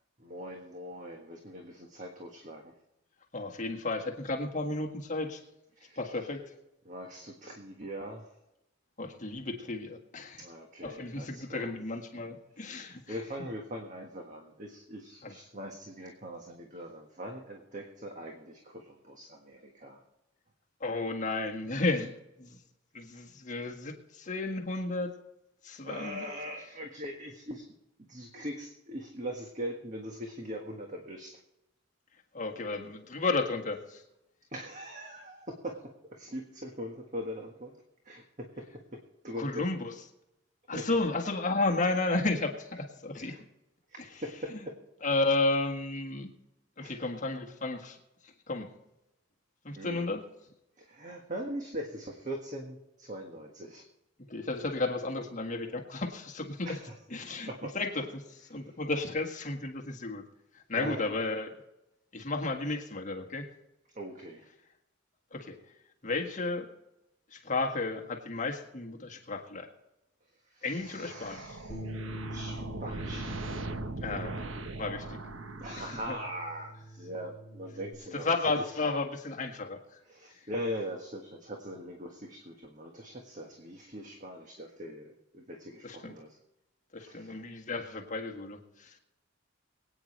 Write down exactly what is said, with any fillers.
Moin, moin. Müssen wir ein bisschen Zeit totschlagen. Auf jeden Fall. Ich hätte gerade ein paar Minuten Zeit. Das passt perfekt. Magst du Trivia? Oh, ich liebe Trivia. Ah, Auch wenn okay, ich nicht so alles gut darin bin klar. manchmal. Wir fangen, wir fangen einfach an. Ich, ich schmeiß dir direkt mal was an die Birne. Wann entdeckte eigentlich Kolumbus Amerika? Oh nein. siebzehnhundertzwei. Ah, okay, ich, ich, du kriegst, ich lasse es gelten, wenn du das richtige Jahrhundert erwischt. Okay, warte, drüber oder drunter? siebzehnhundert war deine Antwort? Drunter. Kolumbus. Ach so, ach so, ah, nein, nein, nein, ich hab, sorry. Ähm, okay, komm, fang, fang, komm, Hm. fünfzehnhundert? Ah, nicht schlecht, das war vierzehnhundertzweiundneunzig. Okay, ich hatte, ich hatte gerade was anderes mit Amerika im Kopf, es tut mir leid. Ich sag doch, das, un- unter Stress funktioniert das nicht so gut. Na gut, Ah, aber ich mach mal die nächste weiter, okay? okay. Okay. Welche Sprache hat die meisten Muttersprachler? Englisch oder Spanisch? Spanisch. Ja, war richtig. Haha. Ja, man denkt sich Das immer, war, das war, hätte das war ich. aber ein bisschen einfacher. Ja, ja, ja, stimmt schon. Ich hatte ein Linguistikstudium. Man unterschätzt das, wie viel Spanisch auf der Welt hier Das gesprochen stimmt. wird. Das stimmt. Und wie sehr verbreitet wurde.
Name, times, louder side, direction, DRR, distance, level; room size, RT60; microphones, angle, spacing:
voice 1, 0.2-2.7 5.8-6.3 6.8-8.3 10.4-11.7 12.7-20.0 25.8-27.7 28.0-31.4 34.5-35.8 36.1-37.7 38.0-39.0 39.2-39.6 40.7-40.9 43.2-43.4 43.9-44.8 46.8-47.0 49.7-50.1 50.8-53.9 56.6-58.0 58.5-58.8 60.7-61.2 63.9-64.5 70.4-71.8 72.3-73.6 75.6-78.3 80.0-86.4 87.0-87.5, equal, 35° right, 2 dB, 1.5 m, -41 dB
voice 2, 3.3-5.4 6.0-6.5 9.0-10.4 10.8-13.1 15.2-15.3 20.8-22.1 22.4-22.6 22.9-25.1 25.6-26.3 32.3-34.0 39.4-39.9 40.7-43.4 45.0-46.3 46.8-48.0 48.5-48.7 49.6-50.2 54.3-56.7 57.1-57.5 57.7-60.2 60.7-61.5 62.1-63.5 65.3-65.6 66.0-66.7 67.3-69.7 70.6-71.6 74.0-74.5 74.8-75.2 75.8-76.2 78.1-80.0 85.8-86.1 86.9-88.9, left 3 dB, 40° left, 2 dB, 1.7 m, -33 dB
sound 1, 70.8-76.3, right 3 dB, 75° right, 1.0 m, -40 dB
Bass guitar, 71.7-77.9, right 1 dB, 5° left, 2.9 m, -43 dB
24.0 x 9.3 x 3.2 m, 0.91 s
head